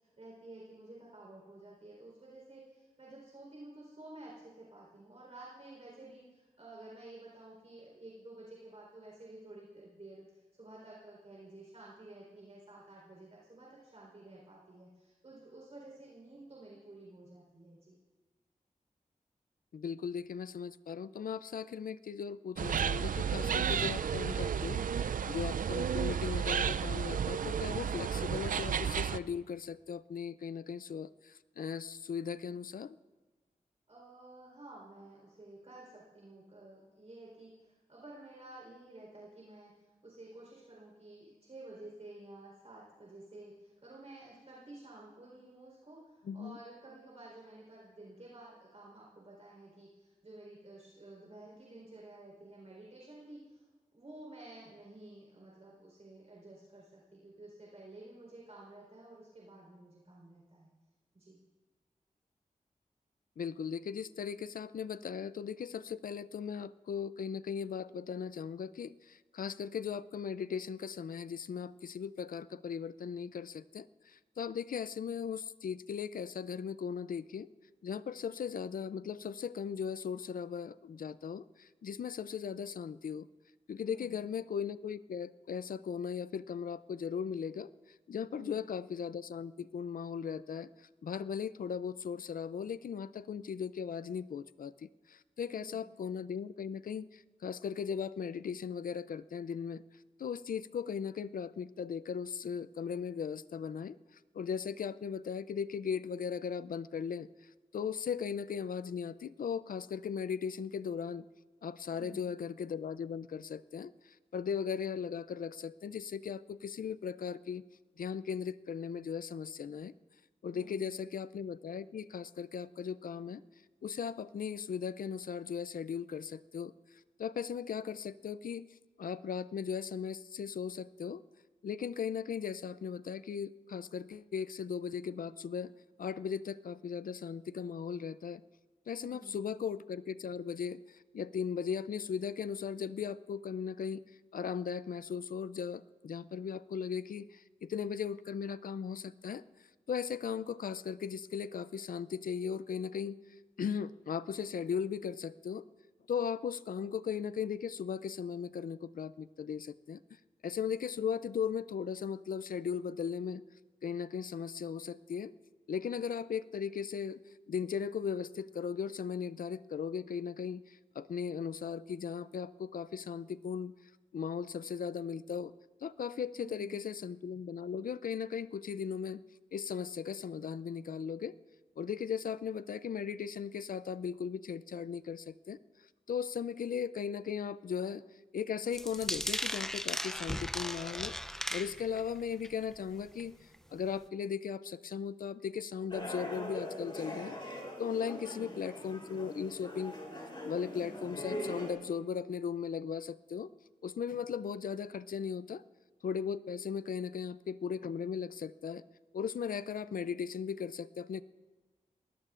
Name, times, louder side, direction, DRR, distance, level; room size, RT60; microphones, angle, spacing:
voice 1, 0.0-17.9 33.9-53.7 53.9-60.7 61.1-61.4 83.8-84.2 88.3-88.6 95.5-95.8 111.9-112.3 120.5-121.0 139.0-139.4 176.3-176.8 198.1-198.6, right 2 dB, 50° right, -4 dB, 4.0 m, -52 dB
voice 2, 19.7-33.0 46.3-46.6 63.4-77.5 77.8-83.3 83.7-87.7 88.1-99.8 100.2-111.3 111.6-117.6 118.0-119.9 120.4-123.4 123.8-126.7 127.2-128.7 129.0-131.2 131.6-135.7 136.0-138.4 138.9-144.0 144.3-149.4 149.9-153.2 153.6-155.6 156.1-160.0 160.4-163.4 163.8-165.3 165.7-167.2 167.5-173.7 174.1-175.5 175.8-179.2 179.5-181.3 181.8-185.6 186.1-188.0 188.3-191.1 191.5-197.4 197.8-199.9 200.4-203.5 203.8-205.6 206.0-208.8 209.1-211.2, left 7 dB, 85° left, 16 dB, 0.4 m, -37 dB
sound 1, 22.6-29.2, right 7 dB, 75° right, 0.4 m, -32 dB
sound 2, 188.7-192.1 192.4-192.8 193.2-193.3 193.5-193.6, equal, 5° left, 0.5 m, -37 dB
sound 3, 195.9-201.7, left 1 dB, 35° left, 5.1 m, -42 dB
26.0 x 20.0 x 2.5 m, 1.3 s
wide cardioid pair, 90°, 14 cm